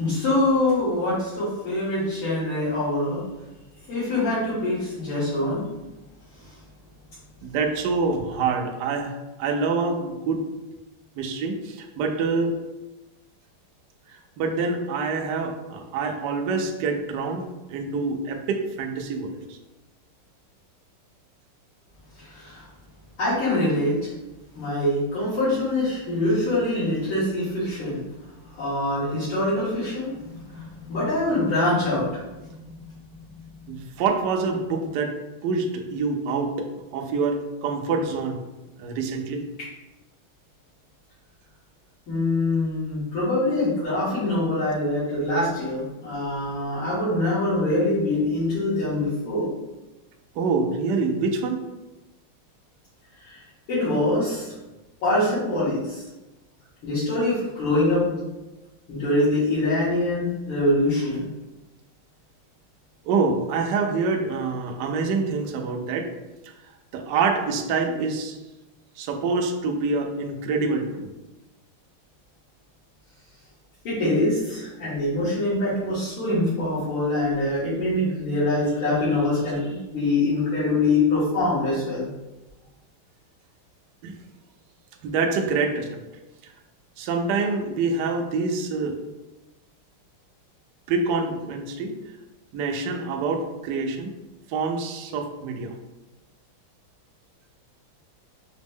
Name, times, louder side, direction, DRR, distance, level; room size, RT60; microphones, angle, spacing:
voice 1, 0.0-3.2 3.9-5.6 22.3-22.6 23.2-23.9 24.5-28.0 28.5-32.5 42.1-49.5 53.2-53.4 53.7-54.5 55.0-56.0 56.8-58.2 58.9-61.2 73.8-82.1, left 2 dB, 85° left, -14 dB, 2.4 m, -24 dB
voice 2, 7.4-10.5 11.2-12.6 14.1-19.6 33.7-35.1 35.4-38.4 38.8-39.4 50.3-51.6 63.0-66.1 66.4-66.5 66.9-68.4 69.0-71.1 84.0-84.1 85.0-86.0 86.4-86.5 87.0-89.0 90.9-91.9 92.5-94.1 94.5-95.7, right 4 dB, 75° right, 3 dB, 1.0 m, -26 dB
5.1 x 2.1 x 3.5 m, 1.1 s
omnidirectional pair, 2.3 m